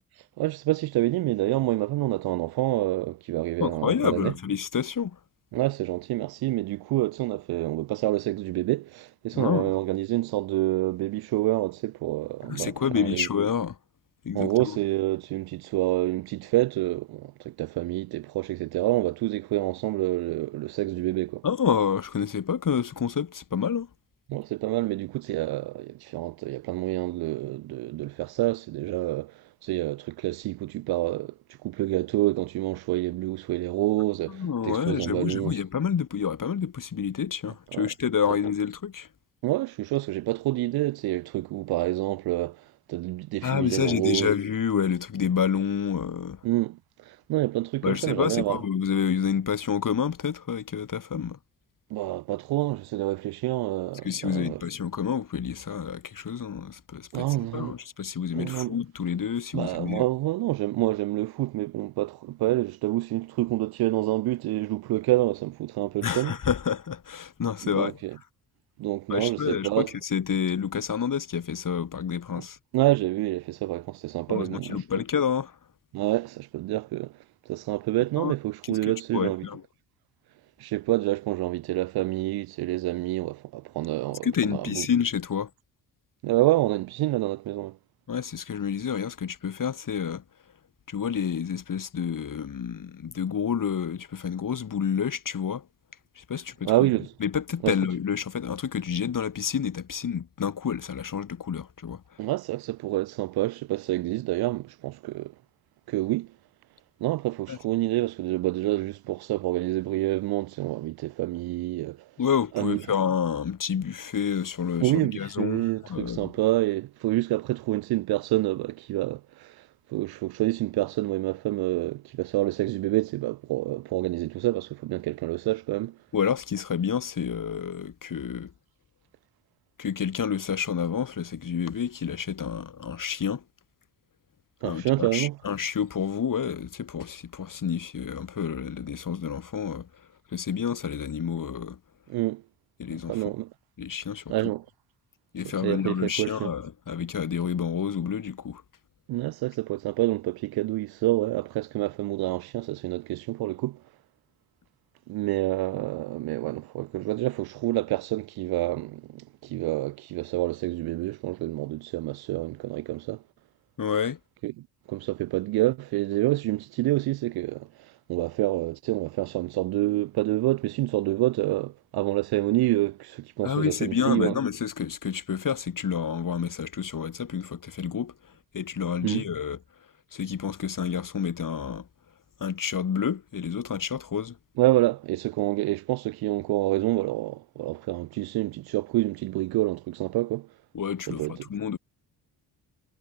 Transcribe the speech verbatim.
Ouais, je sais pas si je t'avais dit, mais d'ailleurs, moi et ma femme, on attend un enfant euh, qui va arriver en en fin Incroyable, d'année. félicitations. Ouais, c'est gentil, merci. Mais du coup, euh, tu sais, on a fait, on veut pas savoir le sexe du bébé. Et ça, on a Non. organisé une sorte de baby shower, tu sais, pour, euh, bah, C'est quoi pour faire un baby bébé. shower? En gros, Exactement. c'est euh, c'est une petite soirée, une petite fête, euh, avec ta famille, tes proches, et cetera. On va tous découvrir ensemble euh, le, le sexe du bébé, quoi. Ah, je connaissais pas que ce concept, c'est pas mal, hein. Ouais, c'est pas mal, mais du coup, tu sais, il y a, il y a différentes, il y a plein de moyens de, le de- de le faire ça. C'est déjà, euh, tu sais, il y a le truc classique où tu pars, euh, tu coupes le gâteau et quand tu manges, soit il est bleu ou soit il est rose, Ah, ouais, t'exploses un j'avoue, j'avoue, ballon. il y a pas mal de, il y aurait pas mal de possibilités, tiens. Tu veux Ouais, que je t'aide à t'as- organiser le truc? ouais, je suis chaud parce que j'ai pas trop d'idées. Tu sais, il y a le truc où, par exemple, euh, t'as des, des Ah, mais ça, fumigènes j'ai déjà roses. vu, ouais, le truc des ballons. euh. Hmm. Non, il y a plein de trucs Bah, comme je ça, sais mais pas, j'aimerais bien c'est quoi? avoir. Vous vous avez, vous avez une passion en commun, peut-être, avec euh, ta femme? Bah, pas trop, hein, j'essaie de réfléchir. euh, Parce que si vous avez une euh, passion en commun, vous pouvez lier ça à quelque chose, hein. Ça peut, ça peut être Non, sympa, hein. non, Je sais pas si vous aimez non, le non. foot tous les deux, si vous Bah, aimez. moi, moi, non, j'aime, moi j'aime le foot, mais bon, pas trop, pas elle. Je t'avoue, si le truc on doit tirer dans un but et je loupe le cadre, ça me foutrait un peu le seum. Non, c'est vrai. Donc, euh, donc Ouais, non, je je sais sais, je crois pas. que c'était Lucas Hernandez qui a fait ça au Parc des Princes. Ouais, j'ai vu, il a fait ça, par exemple, c'était sympa, mais Heureusement bon, qu'il moi loupe je pas le cadre, hein. Ouais, ça, je peux te dire que ça serait un peu bête. Non, Ouais. mais faut que je trouve Qu'est-ce que déjà, tu tu sais, j'ai pourrais envie. faire? Je sais pas, déjà, je pense que j'ai invité la famille, tu sais, les amis, on va, on va prendre, euh, on Est-ce va que t'as prendre une un beau. piscine chez toi? Ah ouais, on a une piscine là dans notre maison. Ouais, c'est ce que je me disais. Regarde, ce que tu peux faire, c'est, euh, tu vois, les espèces de, hum, de gros, le- tu peux faire une grosse boule lush, tu vois. Je sais pas si tu peux Ah oui, trouver. le... Mais pas- peut-être ouais, pas ce le que tu... lush, en fait, un truc que tu jettes dans la piscine et ta piscine, d'un coup, elle, ça la change de couleur, tu vois. Ouais, c'est vrai que ça pourrait être sympa, je sais pas si ça existe d'ailleurs, mais je pense que, que oui. Non, après, faut que je trouve une idée, parce que déjà, bah, déjà juste pour ça, pour organiser brièvement, tu sais, on va inviter famille, euh, Ouais, vous pouvez amis. faire un, un petit buffet euh, sur le, sur Oui, le un gazon. buffet, truc euh, sympa, et faut juste qu'après trouver une, tu sais, une personne euh, bah, qui va. Faut, faut que je choisisse une personne, moi et ma femme, euh, qui va savoir le sexe du bébé, tu sais, bah, pour, euh, pour organiser tout ça, parce qu'il faut bien que quelqu'un le sache quand même. Ou alors, ce qui serait bien, c'est euh, que, que quelqu'un le sache en avance, le sexe du bébé, qu'il achète un, un chien, Un un, chien un, chi- carrément. un chiot pour vous, ouais, tu sais, pour, si- pour signifier un peu la, la naissance de l'enfant. euh, parce que c'est bien, ça, les animaux euh, Hmm. et les Ah enfants, non, les chiens ah surtout. non. Et faire Et, venir il le ferait quoi le chien chien? euh, avec euh, des rubans roses ou bleus, du coup. Ouais, c'est vrai que ça pourrait être sympa, donc le papier cadeau il sort, ouais. Après, est-ce que ma femme voudrait un chien? Ça, c'est une autre question pour le coup. Mais, euh, mais ouais, non, faudrait que je vois déjà, faut que je trouve la personne qui va, qui va, qui va savoir le sexe du bébé. Je pense que je vais demander de ça à ma soeur, une connerie comme ça. Ouais. Que- Comme ça, fait pas de gaffe. Et déjà, si j'ai une petite idée aussi, c'est que on va faire, euh, tu sais, on va faire sur une sorte de, pas de vote, mais si une sorte de vote euh, avant la cérémonie, euh, que ceux qui pensent Ah que oui, ça c'est serait bien. Bah, libre. non, mais c'est ce que, ce que tu peux faire, c'est que tu leur envoies un message tout sur WhatsApp une fois que tu as fait le groupe, et tu leur as dit, Hmm. euh, ceux qui pensent que c'est un garçon, mettez un, un t-shirt bleu, et les autres un t-shirt rose. Ouais, voilà. Et, ceux qui ont- et je pense ceux qui ont encore raison, on va leur, on va leur faire un petit, tu sais, une petite surprise, une petite bricole, un truc sympa, quoi. Ouais, tu Ça le peut feras à être. tout le monde.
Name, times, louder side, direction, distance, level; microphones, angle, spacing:
voice 1, 0.4-4.3 5.5-13.3 14.3-21.4 24.3-29.3 29.6-31.3 31.6-35.6 37.7-37.9 39.4-42.6 42.9-44.3 46.4-46.8 47.1-48.6 51.9-54.6 57.1-57.7 58.3-58.7 59.5-66.3 67.6-68.2 68.8-69.9 72.7-75.0 75.9-77.1 77.5-79.4 80.6-84.9 86.2-87.8 96.6-97.1 97.6-97.7 102.2-105.3 105.9-106.3 107.0-112.0 112.5-112.8 114.8-119.6 119.9-125.9 134.6-135.4 142.1-142.4 142.9-143.5 144.3-144.6 145.6-146.5 149.1-153.8 155.1-163.2 164.4-164.5 164.9-167.7 168.1-174.4 179.0-179.2 184.6-190.5 191.1-191.5, right 17 dB, 55° right, 0.5 m, -27 dB
voice 2, 3.6-5.2 9.3-9.7 12.5-13.8 14.2-14.8 21.4-23.9 34.3-39.1 43.4-46.4 47.8-51.4 54.0-60.0 66.0-68.0 69.1-72.6 74.3-75.5 78.2-78.3 78.7-79.6 84.2-85.5 88.1-90.2 90.9-95.6 96.2-96.9 97.2-102.0 107.5-107.6 112.2-116.3 126.1-128.5 129.8-133.4 134.6-139.9 140.3-141.8 142.8-143.2 143.8-144.3 145.3-148.6 163.8-164.2 173.4-178.1 178.5-179.6 180.1-181.9 182.4-184.4 190.7-191.8, left 7 dB, 45° left, 2.4 m, -29 dB
hypercardioid pair, 55°, 46 cm